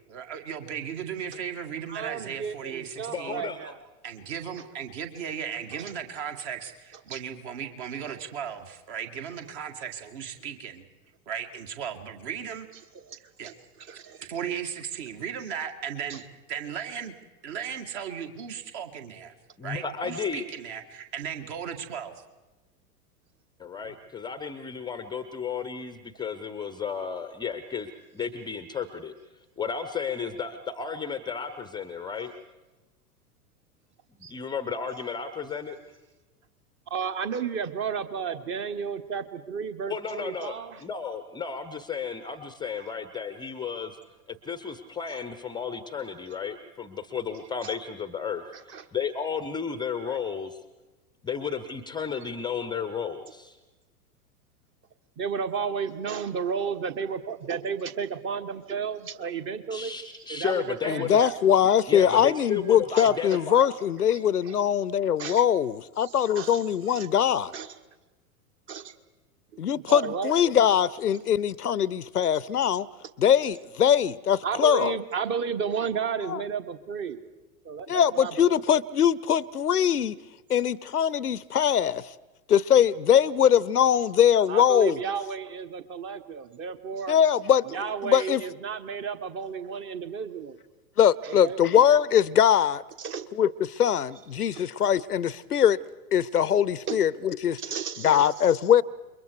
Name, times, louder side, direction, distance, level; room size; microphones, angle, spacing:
voice 1, 0.1-3.4 4.0-10.8 11.3-12.7 13.4-13.5 14.3-16.2 16.5-17.2 17.4-19.3 19.6-22.2 23.8-23.9, right 8 dB, 45° right, 2.1 m, -36 dB
voice 2, 1.9-3.8 5.7-5.8 7.1-7.2 8.1-8.2 13.4-13.5 13.9-14.3 16.1-16.2 34.2-34.3 36.9-40.8 48.5-48.8 50.1-50.2 55.2-59.9 60.3-61.4 63.0-63.4 64.4-64.6 65.2-65.4 66.0-66.6 66.9-67.1 67.5-67.7 68.7-68.9 69.5-70.3 74.4-77.2 77.6-78.6 84.5-87.2 87.6-90.6 91.2-91.6 93.0-93.3 96.9-97.1 97.6-98.3, right 6 dB, 25° right, 1.2 m, -33 dB
voice 3, 3.1-3.7 19.6-20.4 23.6-29.1 29.6-32.3 34.3-35.8 39.9-44.0 44.3-50.6 51.2-53.6 59.7-61.3 61.9-63.7, left 6 dB, 10° left, 0.7 m, -33 dB
voice 4, 60.9-67.5 69.6-72.9 73.2-74.9 76.2-76.4 77.9-80.2 80.5-82.0 82.5-85.0 87.1-87.6 88.0-88.4 91.0-92.8 93.4-95.8 96.1-97.6 98.0-98.8, left 9 dB, 75° left, 0.7 m, -22 dB
28.5 x 22.5 x 4.8 m
figure-of-eight pair, 95°, 46 cm